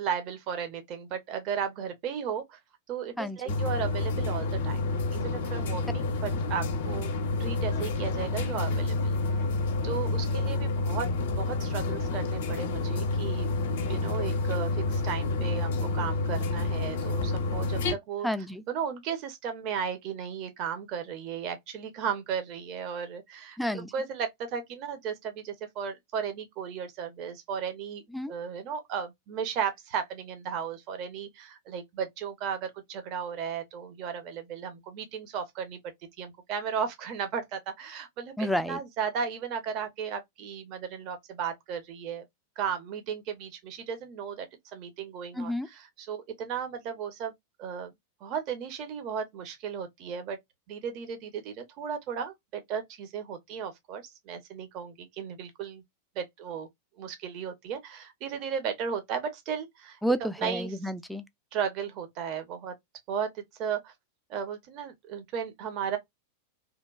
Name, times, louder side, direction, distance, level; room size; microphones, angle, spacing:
voice 1, 0.0-2.6 2.9-4.9 5.1-7.1 7.4-9.2 9.8-11.1 11.4-13.5 13.9-18.3 18.7-28.0 28.3-35.8 36.2-42.2 42.6-44.5 44.7-47.3 47.6-47.9 48.2-50.4 50.7-55.8 56.2-56.7 57.0-60.0 60.4-60.7 61.5-62.7 63.1-63.9 64.3-66.0, right 7 dB, 40° right, 0.7 m, -35 dB
voice 2, 3.2-3.6 18.2-18.6 23.6-23.9 28.1-28.3 38.4-38.8 45.3-45.7 60.0-61.2, equal, ahead, 0.3 m, -30 dB
sound 1, 3.5-17.9, left 3 dB, 55° left, 0.5 m, -29 dB
2.8 x 2.2 x 2.2 m
figure-of-eight pair, 90°, 0 cm